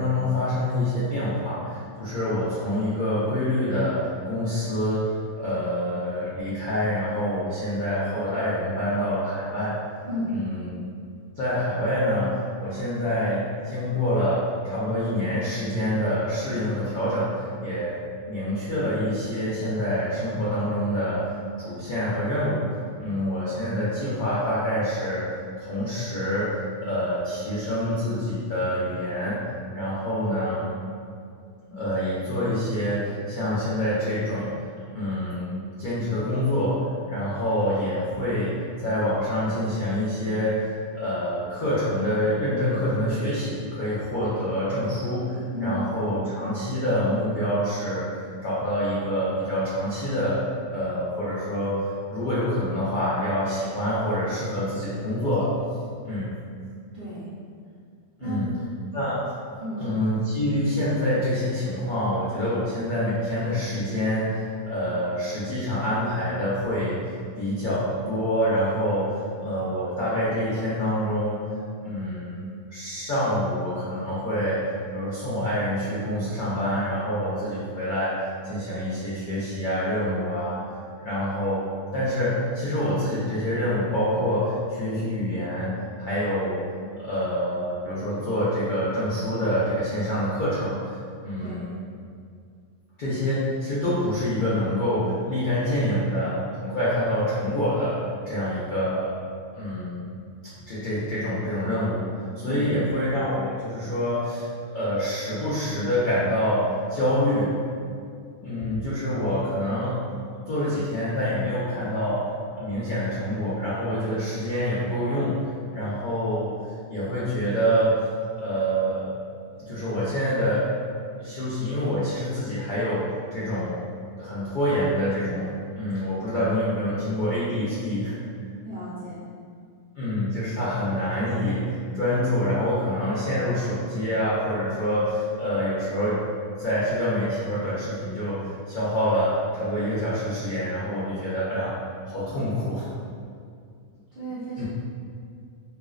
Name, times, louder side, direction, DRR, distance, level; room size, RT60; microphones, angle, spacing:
voice 1, 0.0-9.7 10.3-10.7 11.4-17.9 18.3-21.3 21.6-22.6 23.0-25.2 25.6-29.4 29.7-30.7 31.7-34.5 34.9-35.5 35.8-38.5 38.8-50.4 50.7-51.8 52.1-55.5 56.0-56.3 58.2-58.5 58.9-59.2 59.8-67.0 67.4-69.1 69.4-71.4 71.8-72.4 72.7-74.6 74.9-78.1 78.4-80.6 81.0-81.6 81.9-86.6 87.0-90.8 91.2-91.7 93.0-98.0 98.2-99.1 99.5-100.1 100.7-102.0 102.4-107.5 108.4-110.0 110.5-112.2 112.5-115.3 115.7-116.5 116.9-117.9 118.3-119.1 119.6-120.6 121.2-123.8 124.2-128.1 130.0-136.2 136.6-141.7 142.1-142.9 144.6-144.7, equal, 85° left, -10 dB, 0.4 m, -26 dB
voice 2, 56.9-57.3 58.2-58.5 59.6-59.9 91.4-91.7 102.4-102.7 128.6-129.3 144.1-144.6, equal, 55° right, -12 dB, 0.5 m, -33 dB
2.5 x 2.1 x 2.3 m, 2.2 s
omnidirectional pair, 1.5 m